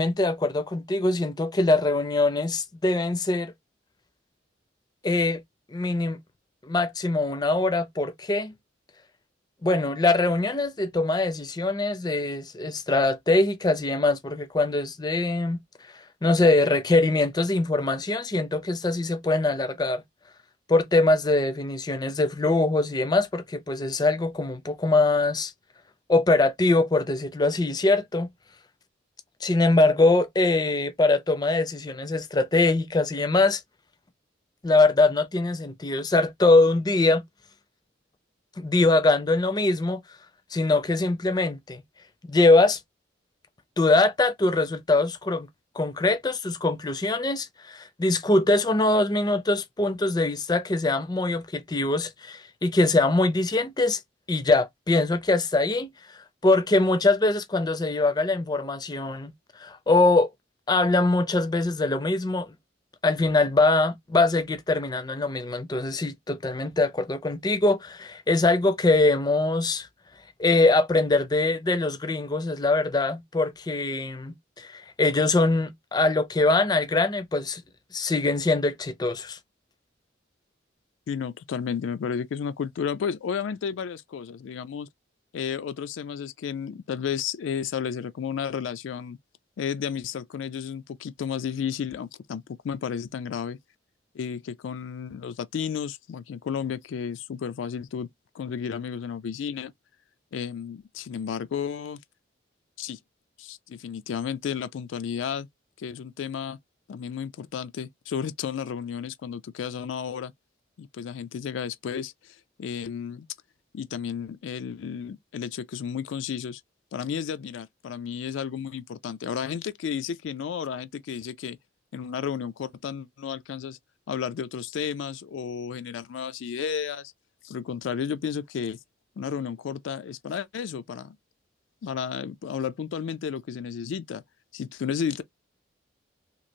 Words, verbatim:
de acuerdo contigo, siento que las reuniones deben ser eh, mínimo, máximo una hora. ¿Por qué? Bueno, las reuniones de toma de decisiones de es- estratégicas y demás, porque cuando es de, no sé, de requerimientos de información, siento que estas sí se pueden alargar por temas de definiciones de flujos y demás, porque pues es algo como un poco más operativo, por decirlo así, ¿cierto? Sin embargo, eh, para toma de decisiones estratégicas y demás, la verdad no tiene sentido estar todo un día divagando en lo mismo, sino que simplemente llevas tu data, tus resultados cro- concretos, tus conclusiones, discutes uno o dos minutos puntos de vista que sean muy objetivos y que sean muy dicientes y ya, pienso que hasta ahí, porque muchas veces cuando se divaga la información o hablan muchas veces de lo mismo, al final va, va a seguir terminando en lo mismo. Entonces sí, totalmente de acuerdo contigo. Es algo que debemos eh, aprender de, de los gringos, es la verdad, porque ellos son a lo que van, al grano, y pues siguen siendo exitosos. Y no, totalmente, me parece que es una cultura, pues obviamente hay varias cosas, digamos, eh, otros temas es que en- tal vez eh, establecer como una relación eh, de amistad con ellos es un poquito más difícil, aunque tampoco me parece tan grave eh, que con los latinos, como aquí en Colombia, que es súper fácil tú conseguir amigos en la oficina. Em, sin embargo, sí, pues, definitivamente la puntualidad, que es un tema también muy importante, sobre todo en las reuniones, cuando tú quedas a una hora y pues la gente llega después, em, y también el, el hecho de que son muy concisos, para mí es de admirar, para mí es algo muy importante. Habrá gente que dice que no, habrá gente que dice que en una reunión corta no alcanzas a hablar de otros temas o generar nuevas ideas. Por el contrario, yo pienso que una reunión corta es para eso, para para hablar puntualmente de lo que se necesita. Si tú necesitas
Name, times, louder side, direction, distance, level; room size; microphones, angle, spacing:
voice 1, 0.0-3.5 5.0-5.4 5.7-6.2 6.6-8.5 9.6-15.6 15.9-20.0 20.7-25.5 26.1-28.3 29.4-33.6 34.6-37.2 38.6-40.0 40.5-41.8 42.2-42.8 43.8-45.5 45.8-54.0 54.3-55.9 56.4-59.3 59.6-60.3 60.7-62.5 63.0-69.9 70.4-77.6 77.9-79.4, left 2 dB, 20° left, 0.4 m, -23 dB
voice 2, 81.1-84.9 85.3-89.2 89.6-93.6 94.1-98.1 98.3-99.7 100.3-102.0 102.8-103.0 103.4-105.5 105.8-106.6 106.9-110.3 110.8-113.3 113.7-116.6 116.9-121.6 121.9-123.8 124.1-127.1 127.4-128.8 129.2-131.2 131.8-134.2 134.5-135.2, left 7 dB, 85° left, 0.3 m, -32 dB
3.0 x 2.5 x 2.6 m
head